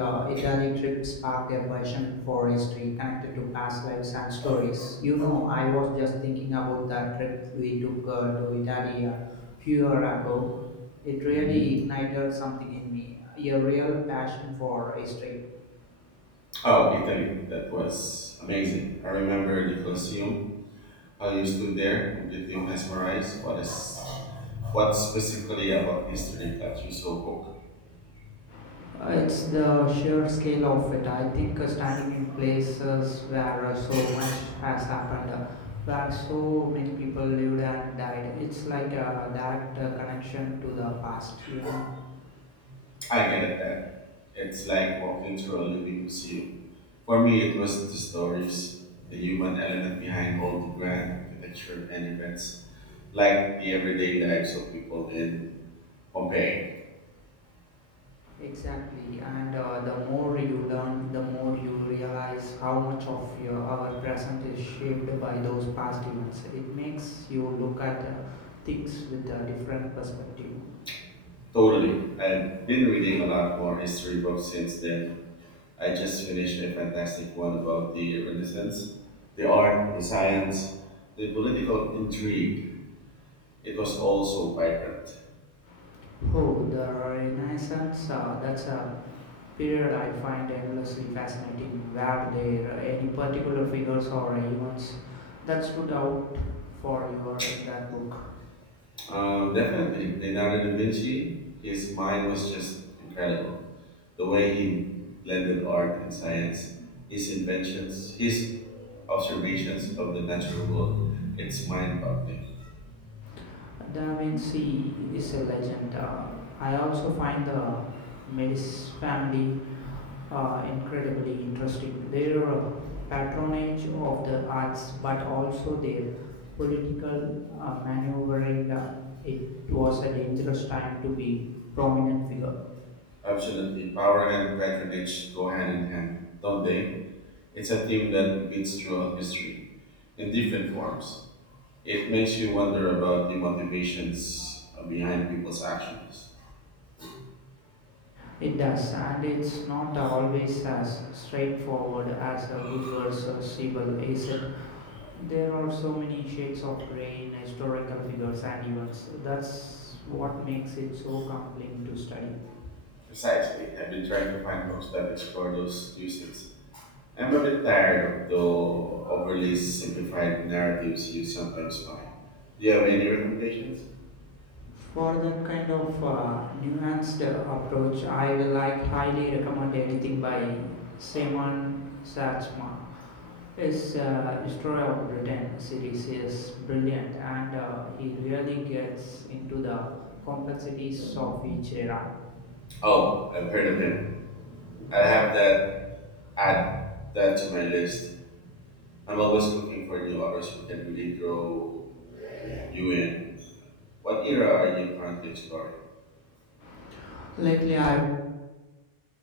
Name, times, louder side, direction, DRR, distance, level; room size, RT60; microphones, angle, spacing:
voice 1, 0.0-10.5 11.0-15.4 28.5-41.9 58.2-70.9 85.6-98.4 113.2-128.9 129.2-129.4 129.7-131.4 131.7-132.5 148.2-162.4 174.7-192.1 206.6-208.0, left 3 dB, 70° left, -1 dB, 0.8 m, -29 dB
voice 2, 11.3-11.7 16.6-20.4 21.2-27.4 32.3-32.4 33.9-34.4 41.4-41.8 42.7-42.8 43.1-43.7 44.3-46.4 47.1-48.7 49.1-51.2 51.5-52.5 52.8-54.6 54.9-55.5 56.1-56.6 64.7-64.8 70.9-71.0 71.5-75.1 75.8-78.8 79.4-80.7 81.2-82.5 83.6-84.9 97.4-97.5 99.0-101.3 101.6-102.7 103.0-103.5 104.2-104.8 105.2-106.7 107.1-112.4 113.8-113.9 114.3-114.4 115.1-115.3 116.1-116.4 119.8-120.3 123.0-123.3 133.2-136.1 136.4-136.9 137.5-139.6 140.2-141.2 141.8-146.2 147.0-147.2 152.5-153.1 154.2-154.4 155.0-155.1 160.1-160.3 161.1-161.2 163.1-166.4 166.7-166.8 167.1-172.1 172.6-173.7 181.1-181.3 190.0-190.2 190.9-191.6 192.7-194.2 194.5-195.6 196.4-198.0 199.1-201.7 202.1-203.1 204.0-205.7, equal, 5° left, -7 dB, 0.6 m, -27 dB
3.0 x 2.3 x 2.3 m, 1.1 s
omnidirectional pair, 1.1 m